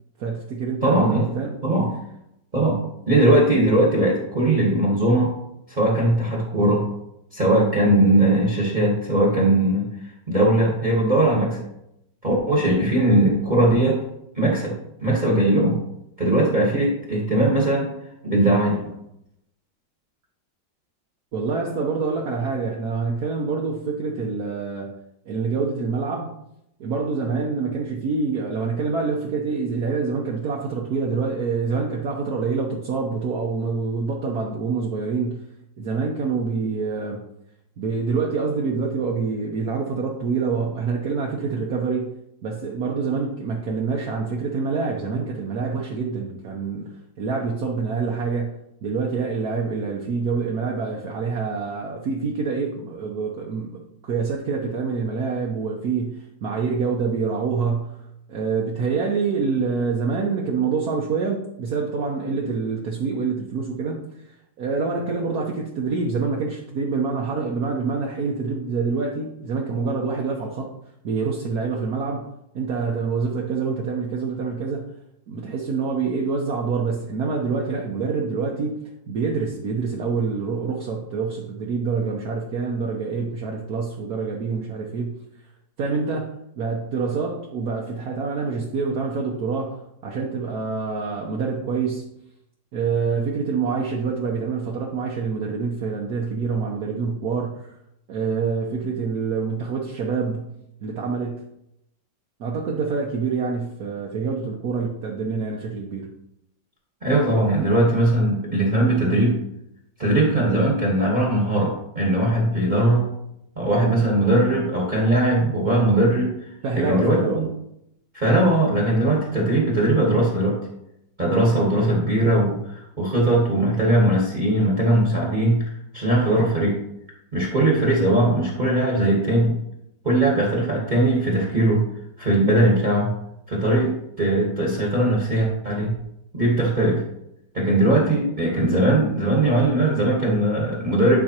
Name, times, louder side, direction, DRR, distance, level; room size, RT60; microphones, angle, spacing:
voice 1, 0.2-1.6 21.3-25.0 25.3-26.3 26.8-35.5 35.8-37.2 37.8-58.0 58.3-64.0 64.6-70.7 71.0-74.9 75.3-78.8 79.1-85.2 85.8-92.1 92.7-97.7 98.1-100.5 100.8-101.4 102.4-106.1 116.6-117.4, right 5 dB, 60° right, -1 dB, 1.3 m, -26 dB
voice 2, 0.8-1.3 1.6-1.9 2.5-2.8 3.1-5.3 5.7-6.8 7.3-9.9 10.3-11.6 12.2-14.0 14.3-14.7 15.0-15.8 16.2-17.9 18.2-18.9 107.0-109.3 110.0-113.1 113.6-116.3 116.7-117.5 118.1-120.5 121.2-125.6 125.9-126.8 127.3-129.5 130.0-131.8 132.2-133.1 133.5-135.9 136.3-137.0 137.5-141.2, right 1 dB, 25° right, -3 dB, 1.4 m, -19 dB
10.5 x 5.3 x 2.9 m, 0.80 s
omnidirectional pair, 1.9 m